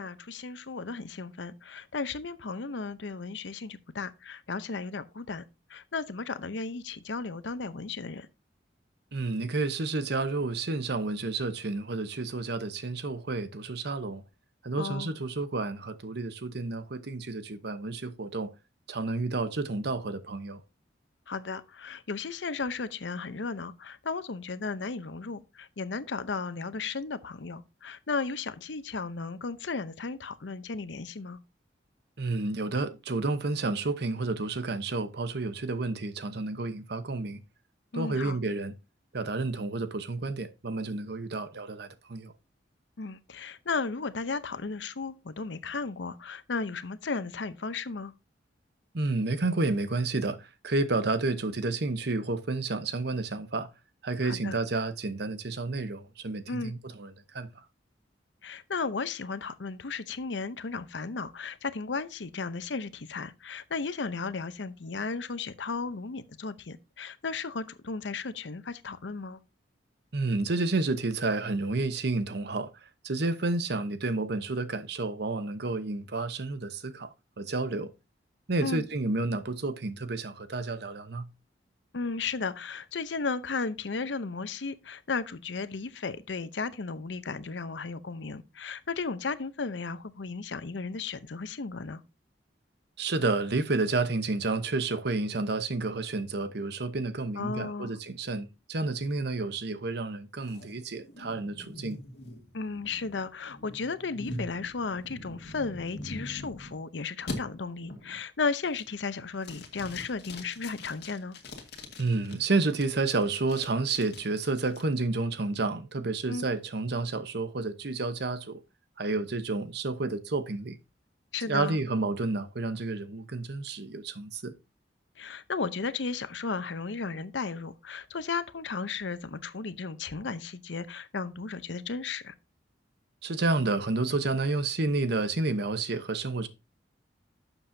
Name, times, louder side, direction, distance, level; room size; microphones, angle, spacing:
voice 1, 0.0-5.4 5.7-8.3 14.8-15.1 21.3-31.4 37.9-38.4 43.0-48.1 54.2-54.6 56.5-56.7 58.4-69.4 78.6-78.8 81.9-92.0 97.3-97.9 102.5-111.4 116.3-116.5 121.3-121.8 125.2-132.3, left 4 dB, 80° left, 0.7 m, -35 dB
voice 2, 9.1-14.2 14.6-18.5 18.9-20.6 32.2-37.4 37.9-38.7 39.1-42.3 48.9-53.7 54.0-57.5 70.1-77.9 78.5-81.3 93.0-102.0 112.0-118.6 119.0-120.8 121.4-124.5 133.2-136.5, right 3 dB, 65° right, 0.9 m, -30 dB
sound 1, 100.4-106.8 107.3-107.4 107.9-108.2 108.6-109.1 109.4-112.3 112.8-114.8, left 1 dB, 65° left, 1.9 m, -43 dB
11.5 x 7.1 x 2.7 m
head